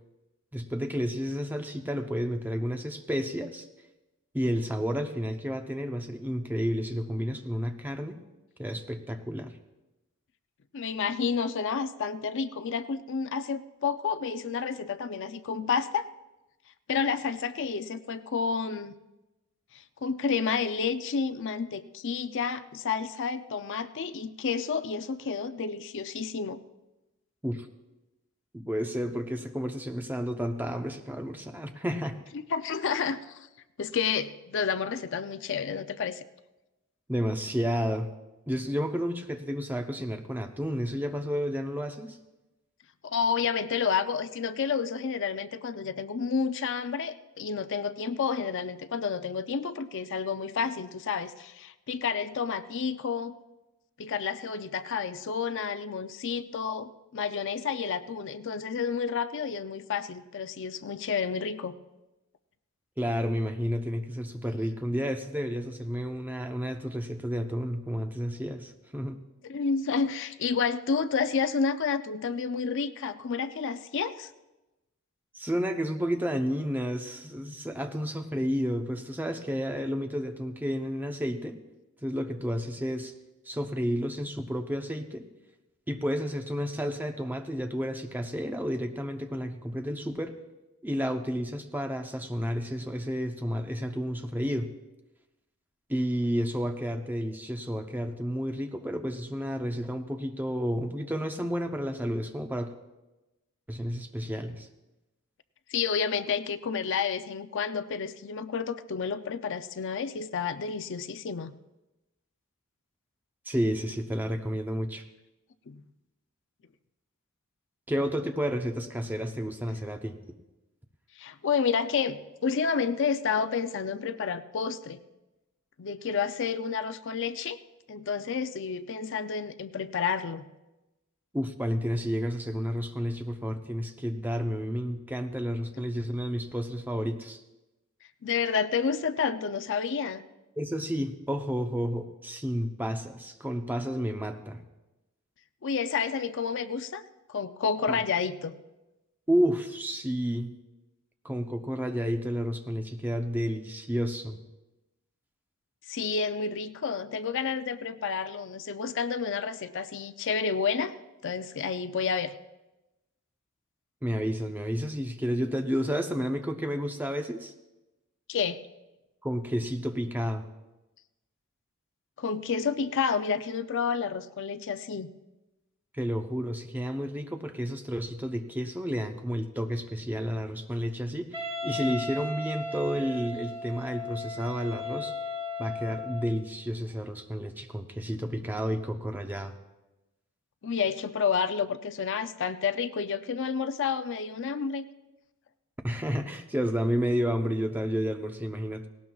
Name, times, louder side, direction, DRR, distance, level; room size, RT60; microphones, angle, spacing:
voice 1, 0.5-3.7 4.3-8.2 8.6-9.6 27.4-27.7 28.5-32.2 37.1-38.1 38.5-42.2 63.0-69.2 75.3-81.6 82.0-83.1 83.5-85.3 85.9-90.4 90.8-94.7 95.9-102.7 103.7-104.7 113.5-115.0 117.9-120.2 131.3-137.4 140.6-144.6 147.9-148.0 149.3-150.5 151.2-154.4 164.0-167.5 169.2-170.5 175.9-185.1 185.6-189.5 195.8-198.9, equal, 10° right, 5 dB, 0.7 m, -31 dB
voice 2, 10.7-16.1 16.9-18.9 19.7-26.6 32.3-33.5 33.8-36.2 43.0-53.4 54.0-61.7 69.4-74.3 105.7-111.5 115.7-115.8 121.2-125.0 125.8-127.6 127.9-130.5 138.2-140.2 145.6-147.0 147.3-148.5 155.9-160.9 161.2-162.4 168.3-168.6 172.2-175.1 190.6-194.8, left 6 dB, 55° left, 11 dB, 0.5 m, -30 dB
Wind instrument woodwind instrument, 181.3-186.3, left 3 dB, 25° right, 5.6 m, -36 dB
18.0 x 18.0 x 2.4 m, 1.0 s
head